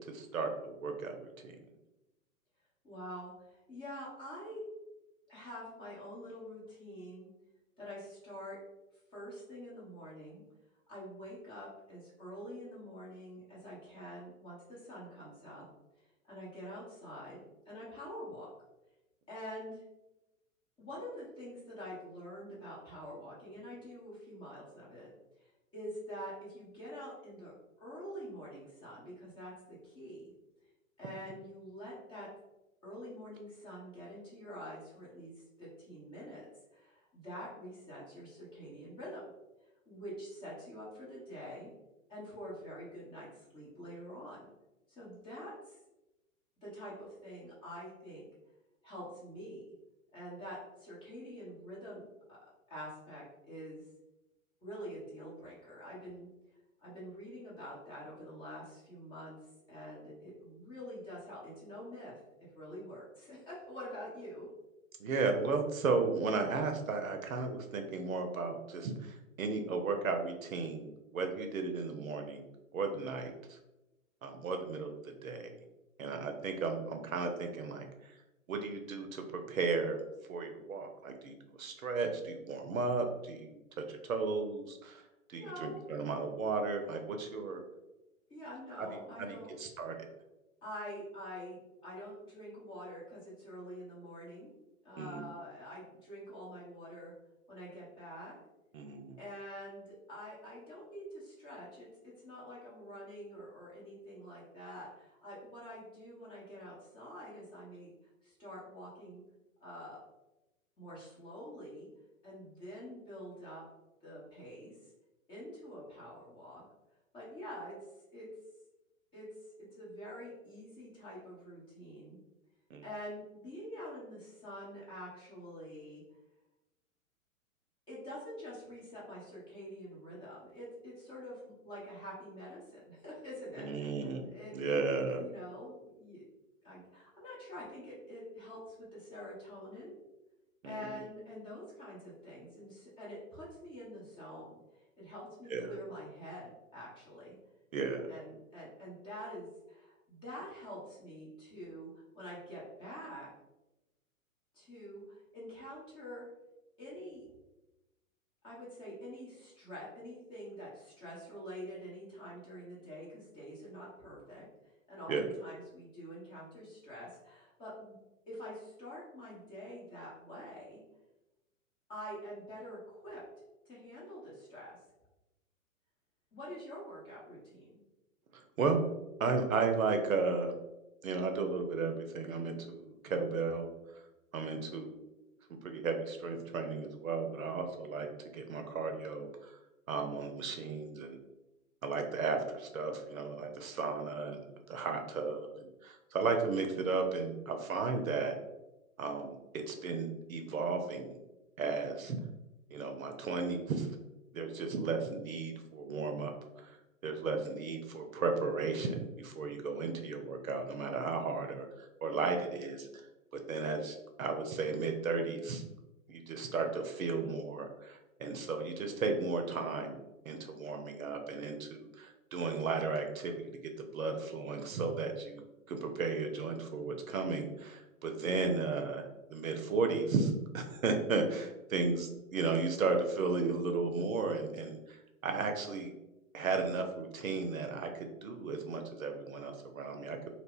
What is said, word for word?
to start a workout routine? Wow. Yeah, I have my own little routine that I start first thing in the morning. I wake up as early in the morning as I can once the sun comes up, and I get outside and I power walk. And one of the things that I've learned about power walking, and I do a few miles of it, is that if you get out in the early morning sun, because that's the key, and you let that early morning sun get into your eyes for at least fifteen minutes, that resets your circadian rhythm, which sets you up for the day and for a very good night's sleep later on. So that's the type of thing I think helps me. And that circadian rhythm uh, aspect is really a deal breaker. I've been I've been reading about that over the last few months, and it really does help. It's no myth. It really works. What about you? Yeah, well, so when I asked, I, I kind of was thinking more about just any a workout routine, whether you did it in the morning or the night, um, or the middle of the day. And I, I think I'm I'm kind of thinking like, what do you do to prepare for your walk? Like, do you do a stretch? Do you warm up? Do you touch your toes? Do you drink a No, certain amount of water? Like, what's your yeah, how do you no, I how do you don't. get started? I I I don't drink water because it's early in the morning. Hmm. Uh, I drink all my water when I get back. Hmm. And I I don't need to stretch. It's it's not like I'm running or or anything like that. I what I do when I get outside is I may start walking uh more slowly and then build up the pace into a power walk. But yeah, it's it's it's it's a very easy type of routine. Hmm. And being out in the sun actually, it doesn't just reset my circadian rhythm. It's it's sort of like a happy medicine, isn't it? Mm, It it yeah. you know, you, I I'm not sure. I think it it helps with the serotonin Hmm. and and those kinds of things, and s and it puts me in the zone. It helps me Yeah. clear my head, actually, Yeah. and and and that is that helps me to, when I get back, to encounter any, I would say, any stress, anything that's stress related anytime during the day, because days are not perfect, and Yeah. oftentimes we do encounter stress, but w if I start my day that way, I am better equipped to handle the stress. What is your workout routine? Well, I I like uh you know, I do a little bit of everything. I'm into kettlebell. I'm into some pretty heavy strength training as well, but I also like to get my cardio um on the machines, and I like the after stuff, you know, like the sauna and the hot tub, and so I like to mix it up, and I find that um it's been evolving as you know, my twenties, there's just less need for warm up. There's less need for preparation before you go into your workout, no matter how hard or, or light it is. But then, as I would say, mid thirties, you just start to feel more. And so you just take more time into warming up and into doing lighter activity to get the blood flowing so that you can prepare your joints for what's coming. But then, uh, the mid forties, things, you know, you start to feel it a little more. And, and I actually had enough routine that I could do as much as everyone else around me. I could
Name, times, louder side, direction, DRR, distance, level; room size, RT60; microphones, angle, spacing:
voice 1, 0.1-1.6 65.0-72.4 72.7-73.6 74.2-75.6 76.0-78.2 78.5-80.0 80.3-83.6 83.9-85.0 85.3-87.6 88.8-90.1 95.0-95.3 98.7-99.2 122.7-122.8 133.6-135.2 140.6-141.0 145.5-145.7 147.7-148.1 165.1-165.3 178.3-178.8 179.2-180.5 181.0-183.7 184.3-185.0 185.6-188.1 188.3-189.6 189.9-191.2 191.8-198.4 199.0-201.1 201.6-202.2 202.7-203.9 204.3-206.8 207.0-212.9 213.3-215.6 216.1-220.0 220.2-223.5 223.8-235.9 236.3-240.4, right 4 dB, 75° right, 5 dB, 0.6 m, -34 dB
voice 2, 2.8-4.6 5.3-7.3 7.8-8.6 9.1-10.4 10.9-15.6 16.3-17.4 17.7-18.5 19.3-19.8 20.8-25.1 25.4-27.5 27.8-30.3 31.0-32.3 32.8-35.3 35.6-36.5 36.7-39.2 39.9-41.7 42.1-44.5 44.9-45.8 46.6-48.3 48.8-49.6 50.1-52.0 52.3-52.4 52.7-53.8 54.6-56.3 56.8-59.4 59.7-64.5 85.0-85.1 85.3-85.8 88.3-89.5 90.6-94.5 94.8-97.1 97.5-98.3 99.2-107.9 108.2-109.2 109.6-110.0 110.8-111.9 112.2-113.6 114.0-114.9 115.3-116.6 117.1-117.8 118.1-118.3 119.1-119.3 119.6-122.2 122.8-126.0 127.9-134.8 135.0-136.2 136.6-139.9 140.6-147.4 148.1-153.3 154.5-156.3 156.8-157.3 158.4-164.5 164.9-167.9 168.3-170.8 171.9-173.2 173.7-174.8 176.3-177.8, equal, 10° left, -7 dB, 0.6 m, -46 dB
2.4 x 2.1 x 3.4 m, 0.97 s
figure-of-eight pair, 115°, 42 cm